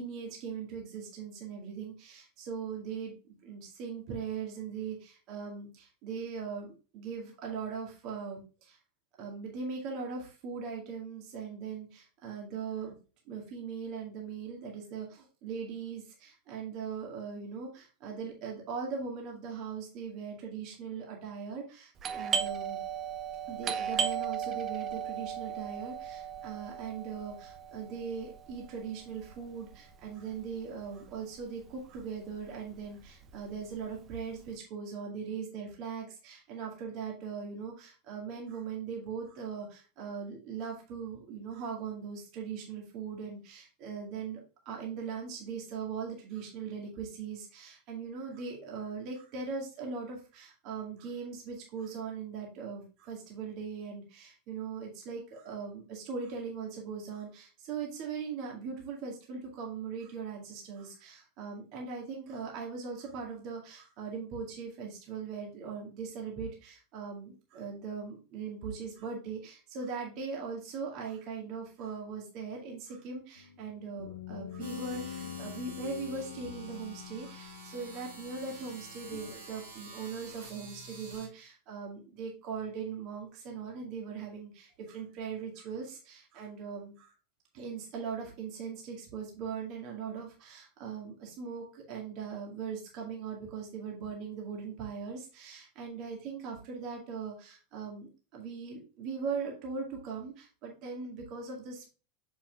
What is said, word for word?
lineage came into existence and everything. So they sing prayers, and they um, they uh, give a lot of uh, um, they make a lot of food items, and then uh, the female and the male, that is the ladies and the uh, you know uh, the uh, all the women of the house, they wear traditional attire. And um, they, the men also, they wear the traditional attire, uh, and uh, uh, they eat traditional food, and then they uh, also they cook together, and then uh, there's a lot of prayers which goes on. They raise their flags, and after that, uh, you know uh, men women, they both uh, uh, love to you know hog on those traditional food. And uh, then uh, in the lunch they serve all the traditional delicacies. And you know they uh, like there is a lot of um, games which goes on in that uh, festival day. And you know it's like um, a storytelling also goes on. So it's a very na- beautiful festival to commemorate your ancestors. Um, and I think uh, I was also part of the uh, Rinpoche festival, where uh, they celebrate um, uh, the Rinpoche's birthday. So that day also I kind of uh, was there in Sikkim. And uh, uh, we were uh, we, where we were staying in the homestay. So in that near that homestay, they were, the owners of the homestay, they were um, they called in monks and all, and they were having different prayer rituals. And um, in, a lot of incense sticks was burned, and a lot of um, smoke and uh, was coming out because they were burning the wooden pyres. And I think after that, uh, um, we we were told to come, but then because of this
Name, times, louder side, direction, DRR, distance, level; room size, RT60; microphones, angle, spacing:
voice 1, 0.0-8.8 9.2-12.9 13.3-22.8 23.5-44.4 44.7-87.1 87.5-101.9, right 5 dB, 50° right, -1 dB, 2.0 m, -40 dB
Doorbell, 22.0-31.4 31.6-31.7 32.4-32.7 33.0-34.4, right 7 dB, 35° right, 0.8 m, -36 dB
sound 1, 73.4-79.3, left 8 dB, 80° left, 0.7 m, -44 dB
sound 2, 74.6-81.3, right 3 dB, 75° right, 3.5 m, -49 dB
7.2 x 6.2 x 2.4 m, 0.34 s
figure-of-eight pair, 85°, 0 cm